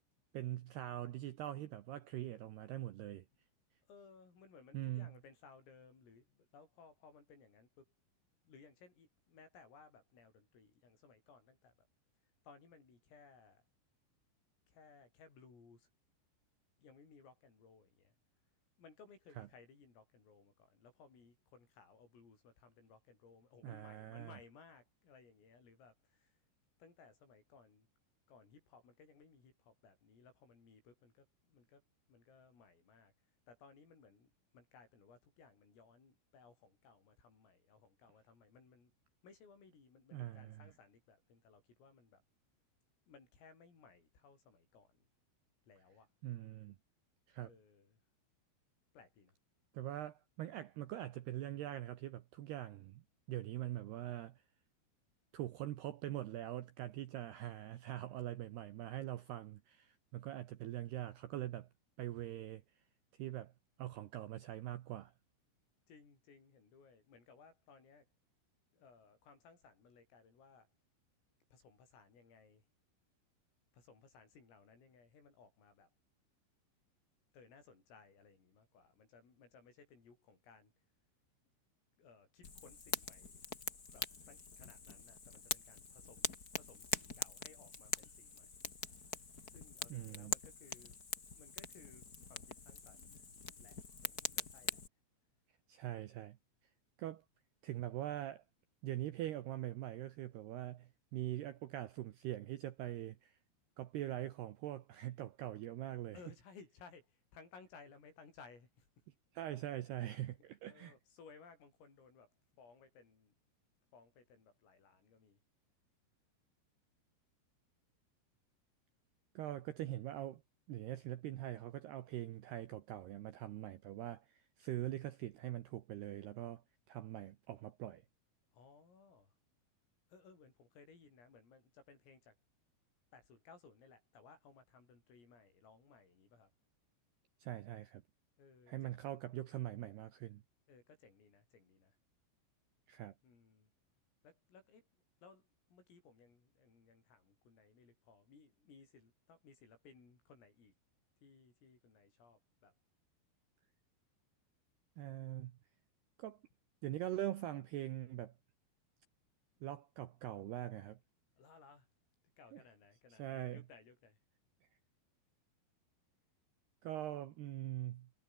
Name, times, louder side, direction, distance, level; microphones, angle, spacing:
voice 1, 0.3-3.3 4.7-5.1 19.4-19.5 23.6-24.4 40.1-40.6 46.2-46.8 47.3-47.5 49.7-53.0 53.3-54.4 55.3-61.7 62.0-62.6 63.1-63.5 63.8-65.1 89.9-90.3 95.7-96.4 97.0-97.2 97.6-98.4 98.8-103.4 103.8-106.2 109.3-110.9 119.3-120.4 120.7-126.6 126.9-128.0 137.4-138.0 138.7-140.4 142.9-143.1 155.0-155.6 156.2-156.4 156.8-158.3 159.6-161.0 162.5-162.6 163.1-163.6 166.8-168.1, right 13 dB, 70° right, 2.7 m, -43 dB
voice 2, 3.9-7.9 8.5-11.9 12.5-13.6 14.7-15.9 16.8-18.2 18.8-26.4 26.8-27.9 28.3-31.8 32.1-33.1 33.5-38.9 39.2-42.2 43.1-45.1 45.7-46.1 47.4-48.0 48.9-49.4 65.9-68.1 68.7-70.7 71.5-72.7 73.7-75.9 77.3-80.7 82.0-83.3 83.9-88.6 89.4-91.0 91.4-93.2 93.6-94.8 106.1-109.1 110.6-113.4 113.9-115.4 128.5-129.3 130.1-132.4 133.1-136.5 138.4-138.9 140.7-142.0 143.2-143.7 144.2-144.9 145.2-150.7 151.2-152.7 161.4-161.9 162.4-164.2, left 5 dB, 80° left, 10.5 m, -62 dB
Fire, 82.4-94.9, left 5 dB, 35° left, 1.5 m, -44 dB
omnidirectional pair, 5.9 m